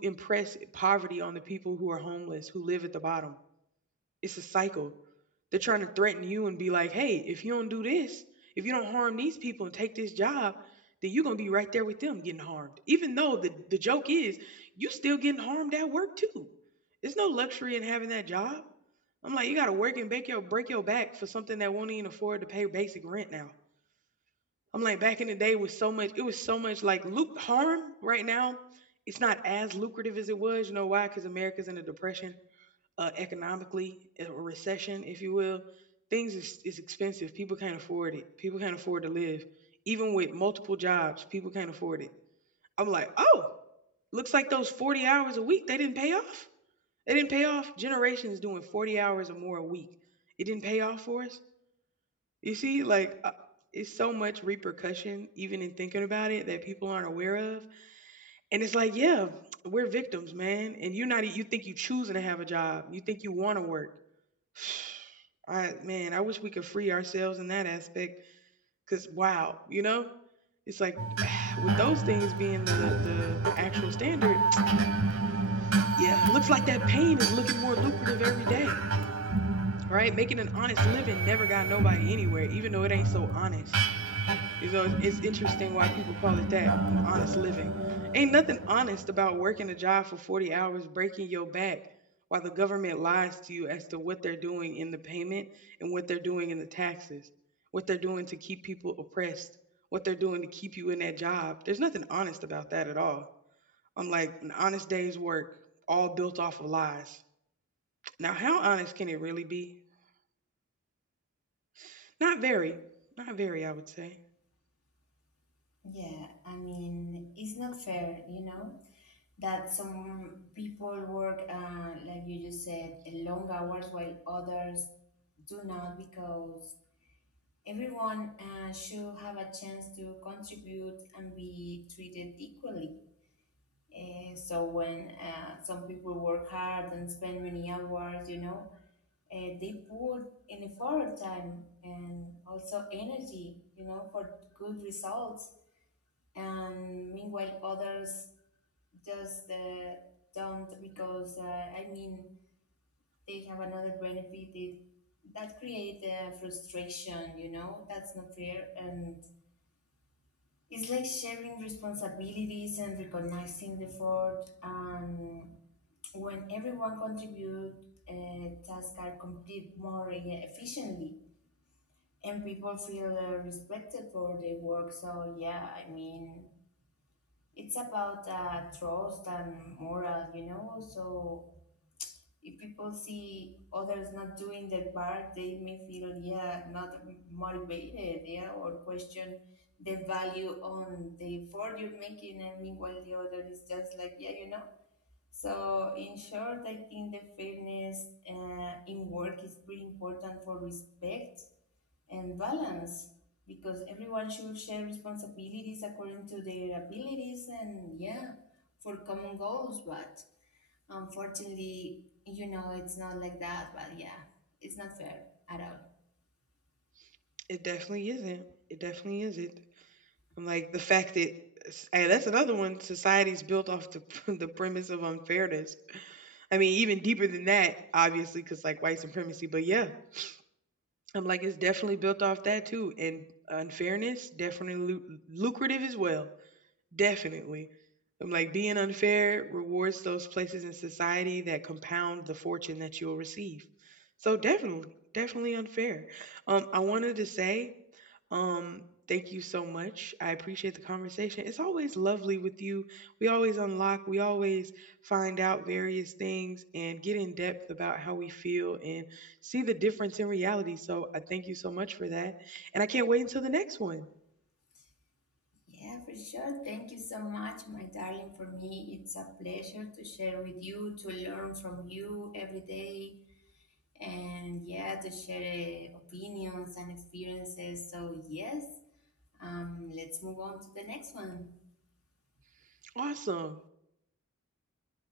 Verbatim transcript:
impress poverty on the people who are homeless, who live at the bottom. It's a cycle. They're trying to threaten you and be like, hey, if you don't do this, if you don't harm these people and take this job, then you're gonna be right there with them getting harmed. Even though the, the joke is you still getting harmed at work too. There's no luxury in having that job. I'm like, you gotta work and break your break your back for something that won't even afford to pay basic rent now. I'm like, back in the day was so much, it was so much like loot harm right now. It's not as lucrative as it was. You know why? Because America's in a depression, uh, economically, a recession, if you will. Things is, is expensive. People can't afford it. People can't afford to live. Even with multiple jobs, people can't afford it. I'm like, oh, looks like those forty hours a week, they didn't pay off. They didn't pay off. Generations doing forty hours or more a week. It didn't pay off for us. You see, like, uh, it's so much repercussion, even in thinking about it, that people aren't aware of. And it's like, yeah, we're victims, man. And you're not, you think you choosing to have a job. You think you want to work. I, man, I wish we could free ourselves in that aspect. Cause wow, you know, it's like with those things being the, the, the actual standard, yeah, looks like that pain is looking more lucrative every day. Right? Making an honest living never got nobody anywhere, even though it ain't so honest. You know, it's interesting why people call it that, honest living. Ain't nothing honest about working a job for forty hours, breaking your back, while the government lies to you as to what they're doing in the payment and what they're doing in the taxes, what they're doing to keep people oppressed, what they're doing to keep you in that job. There's nothing honest about that at all. I'm like, an honest day's work, all built off of lies. Now, how honest can it really be? Not very. Not very, I would say. Yeah, I mean, it's not fair, you know, that some people work, uh, like you just said, long hours while others do not, because everyone uh, should have a chance to contribute and be treated equally. Uh, so when uh, some people work hard and spend many hours, you know, uh, they put in effort, time, and also energy, you know, for good results. And meanwhile, others just uh, don't, because uh, I mean, they have another benefit it, that create uh, frustration. You know, that's not fair, and it's like sharing responsibilities and recognizing the effort. And when everyone contribute, uh, tasks are complete more uh, efficiently, and people feel uh, respected for their work. So yeah, I mean, it's about uh, trust and moral, you know. So if people see others not doing their part, they may feel, yeah, not motivated, yeah, or question the value on the effort you're making, and meanwhile the other is just like, yeah, you know. So in short, I think the fairness uh, in work is pretty important for respect and balance, because everyone should share responsibilities according to their abilities and, yeah, for common goals. But unfortunately, you know, it's not like that. But yeah, it's not fair at all. It definitely isn't. It definitely isn't. I'm like the fact that, hey, that's another one. Society's built off the the premise of unfairness. I mean, even deeper than that, obviously, because like white supremacy. But yeah, I'm like it's definitely built off that too, and unfairness definitely lu- lucrative as well. Definitely. I'm like being unfair rewards those places in society that compound the fortune that you'll receive. So definitely, definitely unfair. Um, I wanted to say, um, thank you so much. I appreciate the conversation. It's always lovely with you. We always unlock, we always find out various things and get in depth about how we feel and see the difference in reality. So I thank you so much for that. And I can't wait until the next one. Yeah, for sure. Thank you so much, my darling. For me, it's a pleasure to share with you, to learn from you every day, and yeah, to share uh, opinions and experiences. So, yes, um, let's move on to the next one. Awesome.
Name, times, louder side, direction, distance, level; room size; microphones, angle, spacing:
voice 1, 0.0-3.3 4.2-4.9 5.5-8.2 8.6-10.5 11.0-16.5 17.0-18.6 19.2-23.5 24.7-28.6 29.1-32.3 33.0-35.6 36.1-39.4 39.9-42.1 42.8-43.4 44.1-46.5 47.1-49.8 50.4-51.4 52.4-53.3 53.7-59.3 59.6-63.9 64.6-65.2 65.5-68.1 68.9-70.1 70.7-71.0 71.2-74.6 75.6-78.8 79.9-83.8 84.6-91.8 92.3-97.2 97.7-99.5 99.9-103.3 104.0-105.4 105.9-107.2 108.2-109.7 111.8-112.8 113.2-114.1 217.5-218.4 218.7-219.5 220.4-221.3 221.6-230.4 231.1-236.3 236.9-237.7 238.2-243.6 244.2-244.9 245.1-247.7 248.3-248.8 249.1-264.1 283.0-283.7, right 4 dB, 35° right, 1.0 m, -31 dB
sound 1, 71.0-89.7, right 3 dB, 65° right, 1.4 m, -29 dB
voice 2, 115.8-124.9 125.5-126.7 127.6-133.0 133.9-138.7 139.3-145.5 146.3-148.2 149.0-150.0 150.3-152.3 153.3-154.8 155.2-159.2 160.7-165.6 166.0-167.8 168.1-171.2 172.2-176.5 177.6-181.5 182.0-182.2 182.4-189.4 189.8-194.7 195.4-201.3 202.1-203.0 203.5-208.4 208.8-210.2 210.9-212.0 212.3-214.3 214.6-215.8 265.7-273.2 274.0-278.7 279.4-281.5, left 2 dB, 90° left, 2.3 m, -39 dB
24.0 x 11.5 x 5.2 m
head